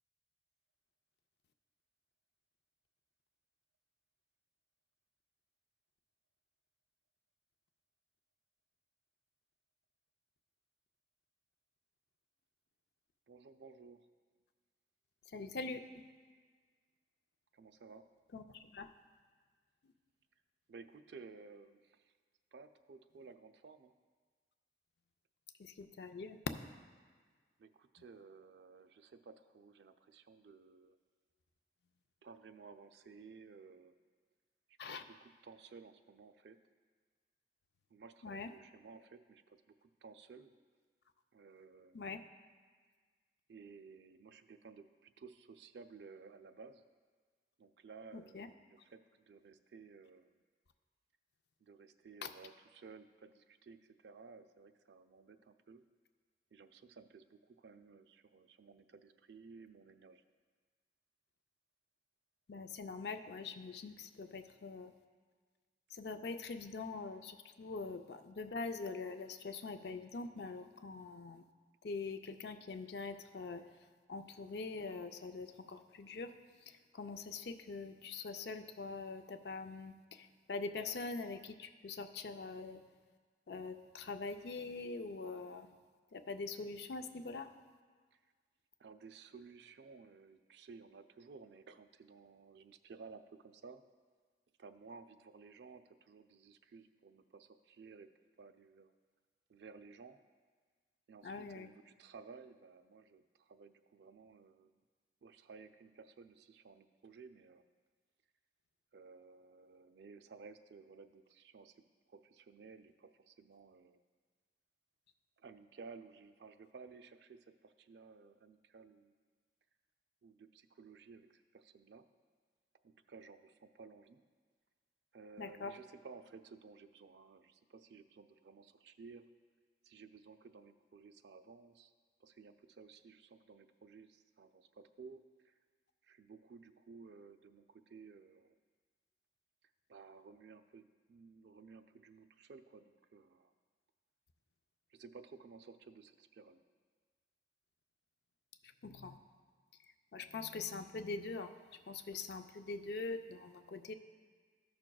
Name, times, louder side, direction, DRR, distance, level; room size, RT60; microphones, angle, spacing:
voice 1, 13.3-14.1 17.5-18.1 20.7-22.1 22.5-23.9 27.6-31.0 32.2-33.9 34.8-36.6 37.9-40.5 41.3-42.3 43.5-46.8 47.6-50.3 51.6-55.8 56.5-60.2 88.1-88.2 88.8-93.8 94.6-98.1 98.4-98.9 99.5-100.2 101.1-104.8 105.2-107.7 108.9-114.0 115.4-119.1 120.2-122.0 122.8-124.2 125.1-129.3 129.8-131.9 132.2-135.6 136.0-138.6 139.9-143.5 144.9-146.6, right 4 dB, 75° right, 10 dB, 0.4 m, -56 dB
voice 2, 15.3-15.8 18.3-18.9 25.6-26.6 34.8-35.0 38.2-38.5 41.9-42.2 48.1-48.5 52.2-52.3 62.5-64.9 65.9-71.5 71.8-73.6 74.1-76.3 76.6-82.8 83.5-85.8 86.1-87.5 101.2-101.7 125.4-125.7 148.8-149.2 150.1-153.9, left 4 dB, 65° left, 8 dB, 0.4 m, -43 dB
14.0 x 6.0 x 2.3 m, 1.6 s
head